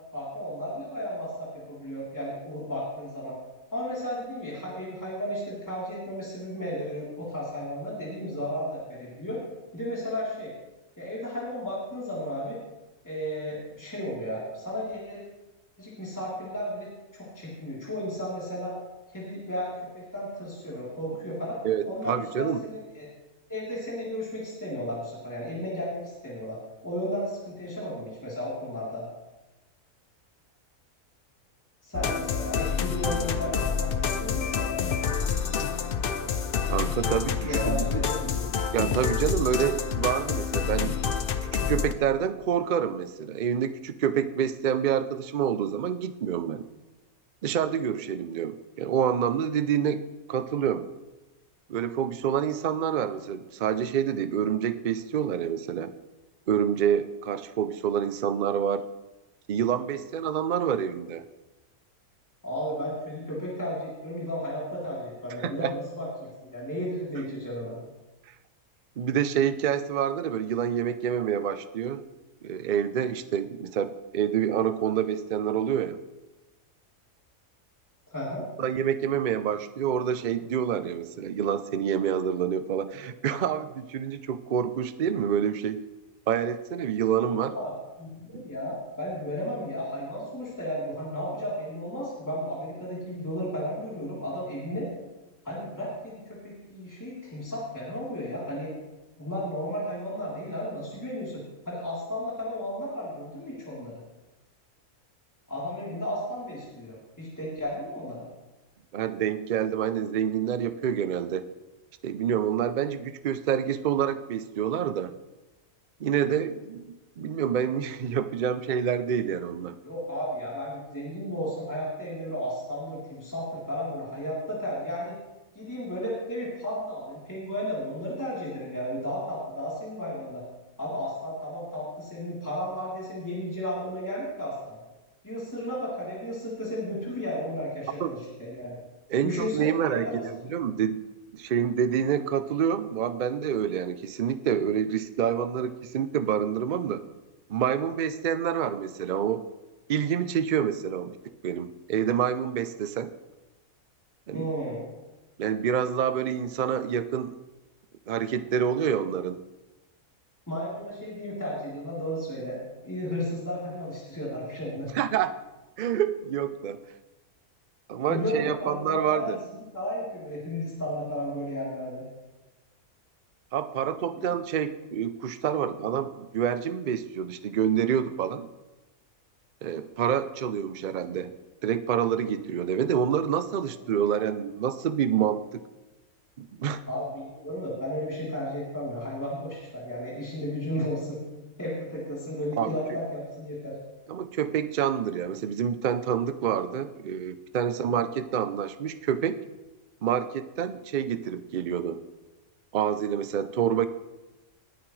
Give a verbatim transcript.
farklı. Onlar da bayağı masraf yapabiliyor yani o baktığın zaman. Ama mesela dediğim gibi hay hayvanı işte tercih etmeme sebebim e, o tarz hayvanlar dediğim zarar da verebiliyor. Bir de mesela şey, ya evde hayvan baktığın zaman abi e, şey oluyor, sana gelecek misafirler bile çok çekiniyor. Çoğu insan mesela kedi veya köpekten tırsıyor, korkuyor falan. Evet, tabii canım. Evde seninle görüşmek istemiyorlar bu sefer, yani eline gelmek istemiyorlar. O yönden sıkıntı yaşamadım hiç mesela o konularda. Kanka tabii ki. Ya tabii canım öyle vardı mesela. Ben küçük köpeklerden korkarım mesela. Evinde küçük köpek besleyen bir arkadaşım olduğu zaman gitmiyorum ben. Dışarıda görüşelim diyorum. Yani o anlamda dediğine katılıyorum. Böyle fobisi olan insanlar var mesela. Sadece şey de değil, örümcek besliyorlar ya mesela. Örümceğe karşı fobisi olan insanlar var. Yılan besleyen adamlar var evinde. Abi ben kedi köpek tercih etmiyorum, yılan hayatta tercih etmem. Yılan nasıl bakacaksın? Yani ne yedirip de içeceksin adam? Bir de şey hikayesi vardır ya, böyle yılan yemek yememeye başlıyor. Ee, evde işte mesela evde bir anakonda besleyenler oluyor ya. Yılan yemek yememeye başlıyor. Orada şey diyorlar ya mesela, yılan seni yemeye hazırlanıyor falan. Abi düşününce çok korkunç değil mi böyle bir şey? Hayal etsene, bir yılanım var. Ya ben güvenemem ya, hayvan sonuçta yani bu hani ne yapacak belli olmaz ki. Ben bu Amerika'daki videoları falan görüyorum, adam evine hani bırak kedi köpek bir şey timsah falan oluyor ya, hani bunlar normal hayvanlar değil abi, nasıl güveniyorsun? Hani aslanla falan olanlar var, gördün mü hiç onları? Adam evinde aslan besliyor, hiç denk geldin mi onlara? Ben denk geldim, aynen, zenginler yapıyor genelde. İşte bilmiyorum, onlar bence güç göstergesi olarak besliyorlar da yine de bilmiyorum, ben yapacağım şeyler değil yani onlar. Yok abi ya, ben zengin de olsam hayatta evde böyle aslandır, timsahtır falan böyle hayatta ter yani gideyim böyle bir panda alayım, penguen alayım, onları tercih ederim yani, daha tatlı, daha sevimli hayvanlar. Abi aslan tamam tatlı, senin paran var diye seni yemeyeceğin anlamına gelmiyor ki aslan. Bir ısırına bakar ya, bir ısırıkla seni götürür yani, onlar yaşadığı işte yani. En çok şey neyi merak ediyorum biliyor musun? De şeyin dediğine katılıyorum. Abi ben de öyle yani, kesinlikle öyle riskli hayvanları kesinlikle barındırmam da. Maymun besleyenler var mesela, o ilgimi çekiyor mesela, o bir tık benim. Evde maymun beslesen. Yani, hmm. yani biraz daha böyle insana yakın hareketleri oluyor ya onların. Maymuna şey diye tercih ediyorlar, doğru söyle. İyi hırsızlar falan alıştırıyorlar bir şeyler. Yok da. Ama böyle şey yapanlar vardı. Daha yapıyor böyle Hindistan'da falan böyle yerlerde. Ha, para toplayan şey kuşlar var. Adam güvercin mi besliyordu, işte gönderiyordu falan. Ee, para çalıyormuş herhalde. Direkt paraları getiriyordu eve de. Onları nasıl alıştırıyorlar yani, nasıl bir mantık? Abi bilmiyorum da ben öyle bir şey tercih etmem ya. Hayvan boş işler yani, işinde gücün olsun. Hep takılsın böyle yılanlar yapsın yeter. Ama köpek canlıdır ya. Mesela bizim bir tane tanıdık vardı. Ee, bir tanesi marketle anlaşmış. Köpek marketten şey getirip geliyordu. Ağzıyla mesela torba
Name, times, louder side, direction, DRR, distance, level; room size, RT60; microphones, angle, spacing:
voice 1, 0.1-3.3 3.7-9.4 9.7-10.5 11.0-12.6 13.0-15.2 15.8-16.9 17.2-18.7 19.1-21.6 21.9-23.1 23.5-26.6 26.8-29.0 31.8-34.8 37.4-38.5 62.4-67.8 78.1-78.5 87.4-87.7 88.0-94.9 95.4-98.7 99.2-104.0 105.5-108.3 119.8-125.2 125.6-130.4 130.8-134.8 135.2-138.8 139.2-140.2 154.3-154.8 160.5-164.9 168.1-169.4 169.7-172.0 174.2-174.3 186.9-191.2 191.6-193.7 197.7-197.8, equal, 10° left, -7 dB, 3.5 m, -33 dB
voice 2, 21.6-22.6 36.7-38.0 38.7-41.0 41.5-46.6 47.4-50.0 50.3-50.9 51.7-55.9 56.5-58.8 59.5-61.2 65.4-65.7 69.0-72.0 72.4-76.0 78.6-85.8 86.3-87.5 88.3-88.4 108.9-111.5 112.0-115.1 116.0-119.8 138.0-138.1 139.1-141.0 141.3-147.0 147.5-149.4 149.9-151.2 151.4-153.1 154.3-154.5 155.4-157.3 158.1-159.4 164.9-165.3 165.8-166.8 167.9-169.4 173.5-178.5 179.6-181.3 181.6-185.4 186.4-186.8 192.6-192.7 194.1-199.4 200.0-202.0 202.7-203.9, right 9 dB, 60° right, 12 dB, 0.5 m, -27 dB
sound 1, 31.9-41.9, left 6 dB, 50° left, 0.7 m, -28 dB
19.5 x 9.7 x 3.3 m, 1.1 s
omnidirectional pair, 1.5 m